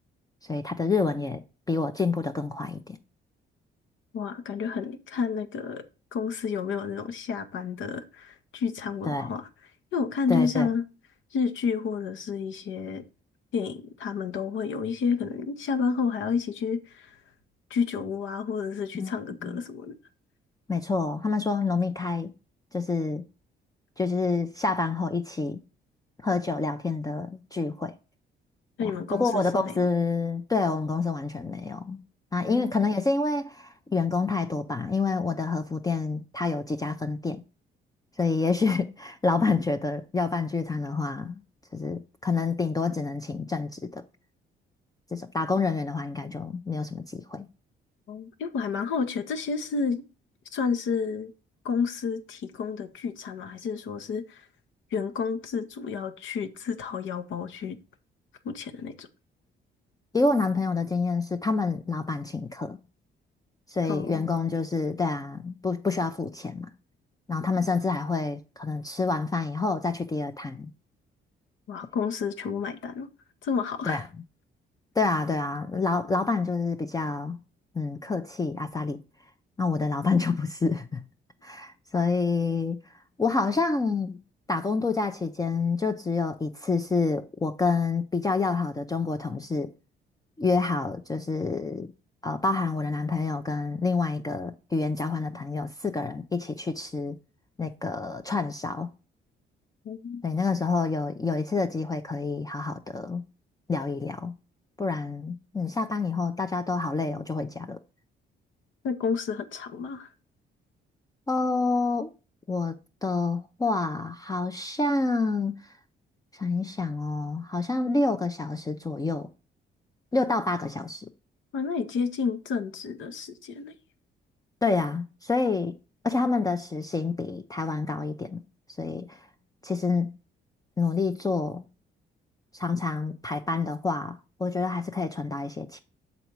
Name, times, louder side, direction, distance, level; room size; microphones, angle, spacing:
voice 1, 0.4-3.0 9.0-9.3 10.3-10.7 18.9-19.1 19.4-19.6 20.7-22.3 22.7-23.2 24.0-25.6 26.2-28.0 29.1-32.0 32.3-37.4 38.2-41.4 41.7-44.0 45.1-47.5 60.1-62.8 63.7-66.7 67.3-70.7 73.8-74.1 75.0-77.4 77.7-79.0 79.6-81.1 81.4-82.8 83.2-84.2 84.5-89.7 90.4-91.9 92.2-97.2 97.6-98.9 100.2-103.2 103.7-104.3 104.8-107.8 111.3-112.1 112.5-115.7 116.3-119.3 120.1-121.1 124.6-125.8 126.0-128.4 128.8-129.3 129.6-130.1 130.8-131.6 132.5-135.8, left 3 dB, 20° left, 0.5 m, -28 dB
voice 2, 4.1-5.8 6.1-9.5 9.9-10.8 11.3-13.0 13.5-17.2 17.7-19.9 28.8-29.7 32.5-32.7 48.1-50.0 50.5-51.3 51.6-54.5 54.9-57.8 58.4-59.1 63.9-64.3 71.7-73.1 73.4-74.0 99.8-100.2 108.8-110.1 121.5-123.7, left 5 dB, 75° left, 0.9 m, -30 dB
6.8 x 4.0 x 4.6 m
cardioid pair, 90°, 20 cm